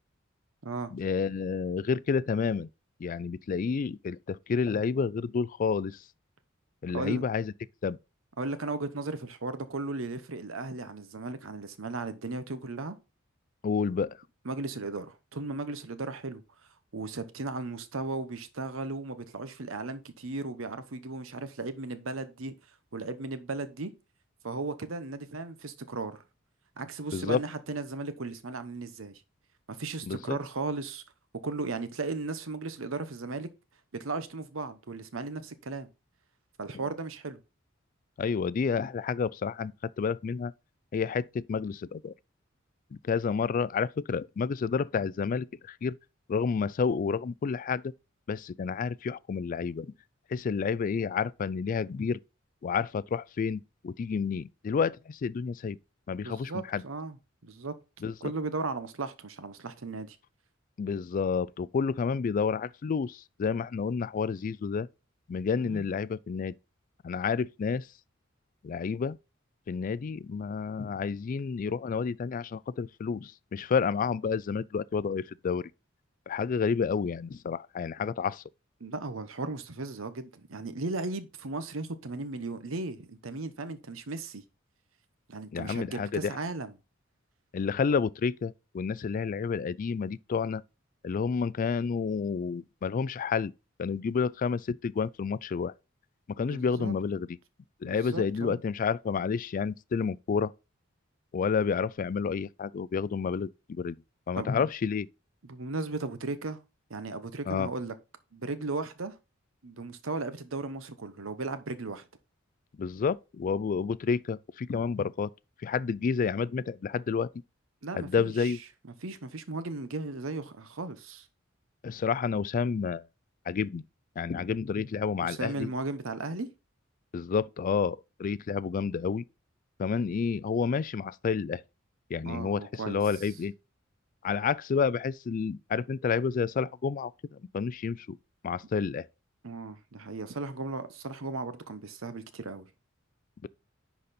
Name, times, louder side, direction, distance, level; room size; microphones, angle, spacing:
voice 1, 0.9-2.7 3.0-6.0 6.8-7.5 7.8-8.0 13.6-14.2 27.1-27.4 30.1-30.4 38.2-40.5 40.9-42.1 43.0-45.9 46.3-47.8 48.3-49.9 50.3-52.2 52.6-55.8 56.1-56.8 58.0-58.3 60.8-64.9 65.3-66.5 67.0-67.9 68.6-69.2 69.7-75.7 76.3-78.4 85.5-86.3 87.5-90.6 91.0-93.5 93.8-95.7 96.3-97.3 97.8-100.5 101.3-104.0 104.3-105.1 107.5-107.7 112.8-115.3 115.6-117.3 117.9-118.6 121.8-123.0 123.5-123.8 124.2-125.7 127.1-129.2 129.8-131.6 132.1-133.5 134.2-137.1 137.5-138.2 138.4-139.1 143.4-143.5, left 5 dB, 45° left, 0.3 m, -30 dB
voice 2, 8.4-13.0 14.4-16.4 16.9-22.5 22.9-23.9 24.4-26.2 26.8-29.2 29.7-31.0 31.4-33.5 34.0-35.9 36.6-37.4 56.2-57.2 57.4-57.7 58.2-60.2 65.6-65.9 78.8-84.4 85.3-86.7 96.4-96.9 97.8-98.6 104.3-104.5 105.5-106.6 106.9-107.9 108.3-109.1 109.6-112.0 117.8-118.6 118.8-121.3 125.2-126.5 132.2-133.0 139.4-142.7, right 3 dB, 85° right, 1.0 m, -36 dB
10.5 x 4.1 x 4.2 m
head